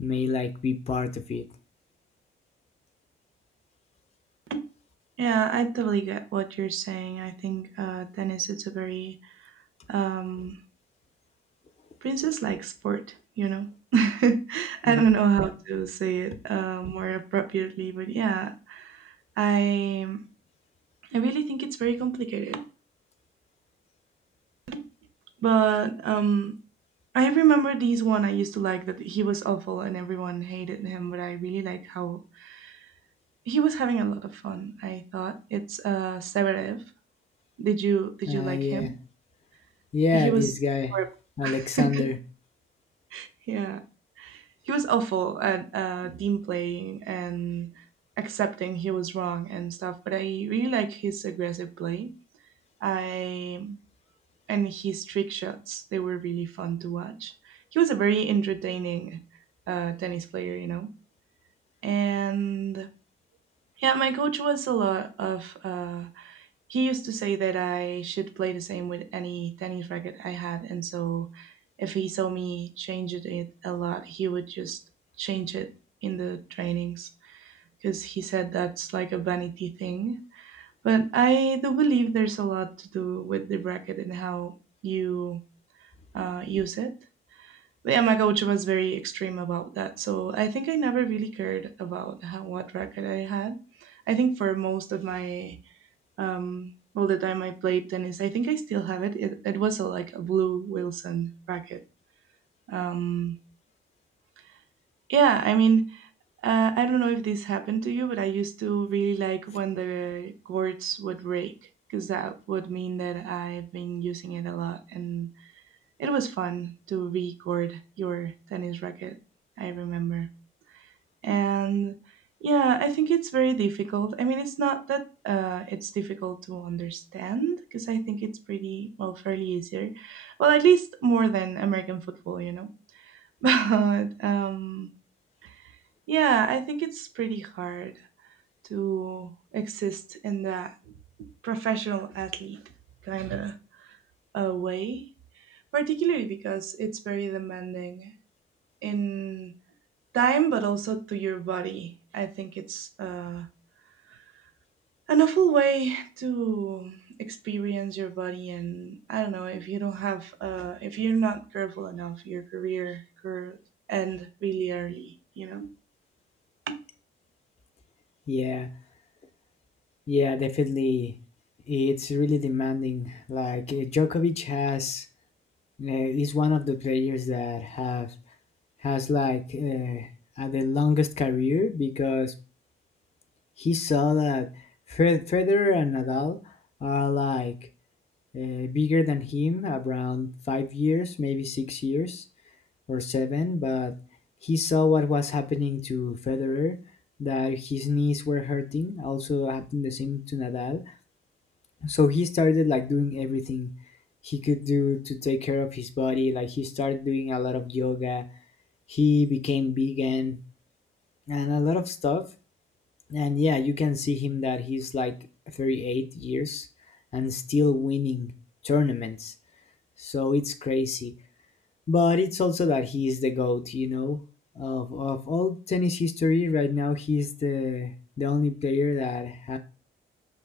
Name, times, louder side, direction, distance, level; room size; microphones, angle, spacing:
voice 1, 0.0-1.4 14.9-15.0 38.3-38.9 39.9-41.0 41.4-42.2 168.3-168.7 170.1-171.1 171.7-175.1 175.8-178.1 178.8-180.1 180.4-182.3 183.6-186.5 186.8-187.5 188.3-192.2 192.9-193.9 194.4-196.8 197.2-201.0 201.8-203.7 204.2-208.2 208.9-210.4 211.3-212.2 213.1-215.1 215.6-216.7 217.1-218.3 218.6-219.3 220.0-221.1 221.9-224.2 224.6-229.6, left 4 dB, 30° left, 0.5 m, -26 dB
voice 2, 5.2-9.1 9.9-10.5 12.0-20.2 21.1-22.6 24.7-24.8 25.4-26.6 27.1-32.8 33.5-36.8 37.6-38.9 40.1-40.5 40.9-41.1 41.4-42.0 43.1-43.8 44.2-47.8 48.2-52.1 52.8-53.8 54.5-59.2 59.7-60.9 61.8-62.9 63.8-71.5 71.8-74.8 75.2-75.7 76.0-77.5 77.8-84.5 84.8-85.4 86.1-86.9 87.4-95.6 96.2-101.8 102.7-103.4 105.1-106.1 106.4-111.5 111.9-115.3 116.0-119.2 119.6-120.3 121.2-121.9 122.4-132.7 133.0-133.1 133.4-134.9 136.1-137.9 138.7-140.7 141.4-142.6 143.0-143.5 144.3-145.0 145.5-148.1 148.8-149.5 150.1-153.5 155.1-163.6 163.9-165.7 166.7-166.8, right 7 dB, 75° right, 0.6 m, -28 dB
5.7 x 2.4 x 3.4 m
cardioid pair, 80°, 21 cm